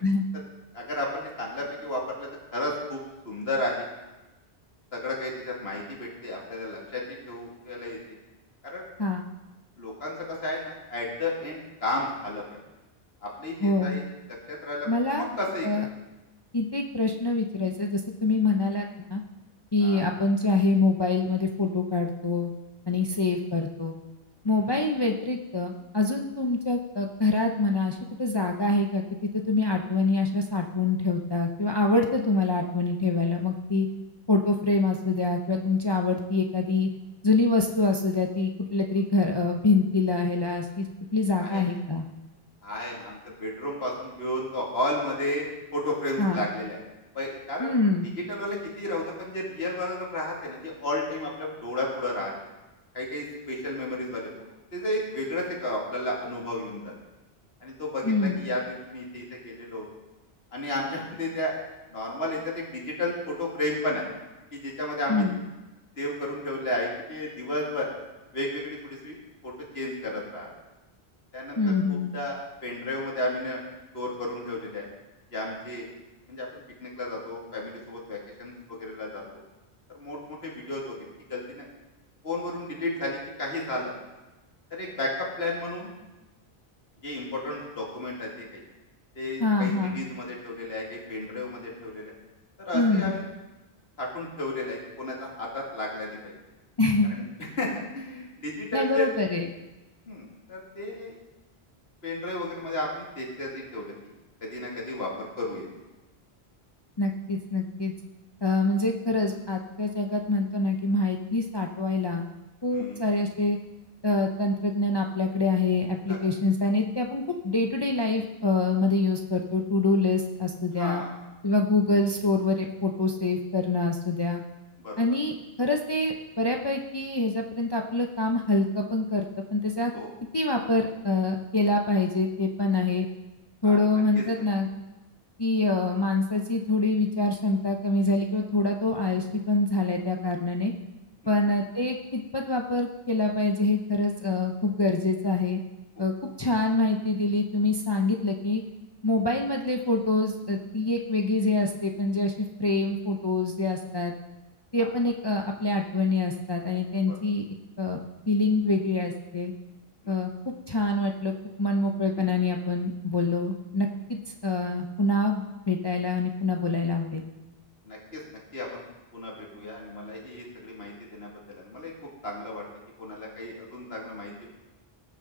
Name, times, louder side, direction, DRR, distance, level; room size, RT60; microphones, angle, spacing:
voice 1, 0.7-3.0 3.2-3.9 4.9-8.0 8.6-8.8 9.8-12.6 13.2-14.0 14.3-15.8 19.8-20.0 22.9-23.1 24.5-24.6 41.4-41.7 42.6-46.8 47.1-47.7 48.2-52.3 52.9-54.3 54.7-56.9 57.6-59.9 60.5-61.5 61.9-64.0 64.5-65.3 66.0-67.9 68.3-70.5 71.3-73.6 73.9-74.9 75.3-75.9 76.3-79.2 79.9-81.6 82.2-83.9 84.7-85.9 87.0-88.6 89.2-92.1 92.6-93.2 94.0-96.3 97.1-97.2 97.6-99.1 100.1-101.2 102.0-104.1 104.4-105.7 112.7-113.0 116.1-116.2 120.7-121.1 124.8-125.0 129.9-130.1 133.6-134.4 141.2-141.5 146.0-146.1 154.8-154.9 157.1-157.2 160.0-160.1 167.9-168.2 168.5-168.8 169.1-172.6 173.0-174.5, left 1 dB, 75° left, -2 dB, 2.5 m, -33 dB
voice 2, 13.6-14.0 14.9-15.3 15.6-15.9 16.5-19.2 19.7-22.5 22.9-24.0 24.4-29.0 29.3-33.9 34.3-36.9 37.2-42.0 46.2-46.5 47.6-48.1 58.0-58.4 65.1-65.4 71.6-72.1 89.4-90.0 92.7-93.1 96.8-97.1 98.7-99.5 107.0-107.9 108.4-112.3 112.6-113.6 114.0-121.0 121.4-124.4 125.0-125.3 125.6-129.9 130.3-133.1 133.6-134.7 135.4-140.7 141.3-145.6 146.0-148.6 149.0-154.1 154.7-157.5 157.8-159.5 160.1-160.3 160.7-161.3 161.6-167.2, left 3 dB, 30° left, 2 dB, 0.7 m, -25 dB
20.0 x 6.8 x 3.8 m, 1.1 s
omnidirectional pair, 1.1 m